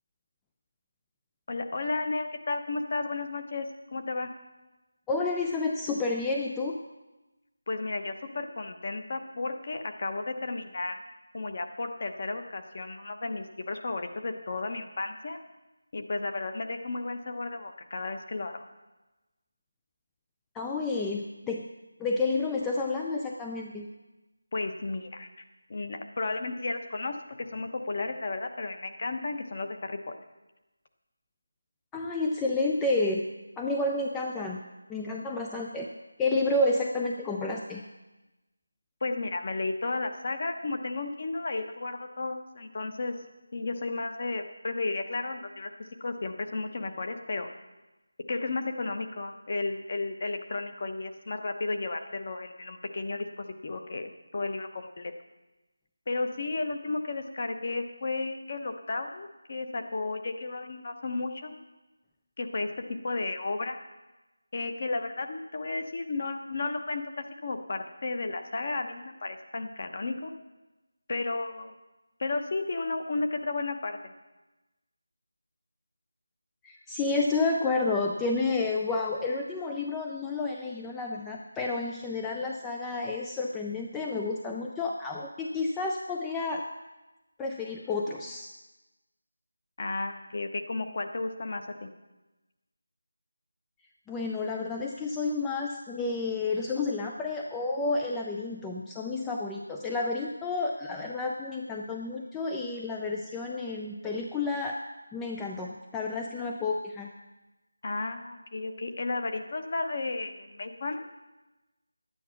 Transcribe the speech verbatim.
Hola, hola, Nea, ¿qué tal? ¿Cómo estás? Buenas noches, ¿cómo te va? Hola Elizabeth, súper bien. ¿Y tú? Pues mira, yo súper contenta porque acabo de terminar, como ya por tercera ocasión, uno de mis libros favoritos de toda mi infancia y pues la verdad me deja muy buen sabor de boca cada vez que lo hago. Oye, ¿de, de qué libro me estás hablando exactamente? Pues mira, mm, probablemente ya los conoces porque son muy populares, la verdad, pero a mí me encantan, que son los de Harry Potter. Ay, excelente. A mí igual me encantan, me encantan bastante. ¿Qué libro exactamente compraste? Pues mira, me leí toda la saga, como tengo un Kindle, ahí los guardo todos, entonces sí, yo soy más de, preferiría, claro, los libros físicos siempre son mucho mejores, pero creo que es más económico el, el electrónico y es más rápido llevártelo en, en un pequeño dispositivo que todo el libro completo. Pero sí, el último que descargué fue el octavo que sacó J K. Rowling no hace mucho, que fue este tipo de obra, eh, que la verdad te voy a decir, no, no lo cuento casi como parte de la saga, a mí no me parece tan canónico, pero, pero sí tiene una, una que otra buena parte. Sí, estoy de acuerdo. Tiene, wow, el último libro no lo he leído, la verdad, pero en general la saga es sorprendente, me gusta mucho, aunque quizás podría preferir otros. Ah, ok, ok, ¿como cuál te gusta más a ti? Bueno, la verdad es que soy más de los Juegos del Hambre o El Laberinto, son mis favoritos. El Laberinto, la verdad, me encantó mucho y la versión en película me encantó. La verdad es que no me puedo quejar. Ah, ok, ok. ¿El laberinto es la de Maze Runner?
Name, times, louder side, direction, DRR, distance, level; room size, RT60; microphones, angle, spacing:
voice 1, 1.5-4.3 7.7-11.0 11.3-15.4 15.9-18.6 24.5-25.3 25.7-30.1 39.0-43.2 43.5-47.5 48.3-55.1 56.1-61.6 62.4-63.8 64.5-70.3 71.1-71.7 72.2-74.1 89.8-91.9 107.8-111.0, left 3 dB, 35° left, 6 dB, 0.9 m, -33 dB
voice 2, 5.1-6.8 20.5-21.6 22.0-23.9 31.9-33.3 33.6-34.6 34.9-35.9 36.2-37.8 76.6-86.6 87.4-88.5 94.1-104.8 105.1-107.1, left 3 dB, 5° left, 0 dB, 0.3 m, -30 dB
11.5 x 9.1 x 6.0 m, 1.1 s
figure-of-eight pair, 175°, 0 cm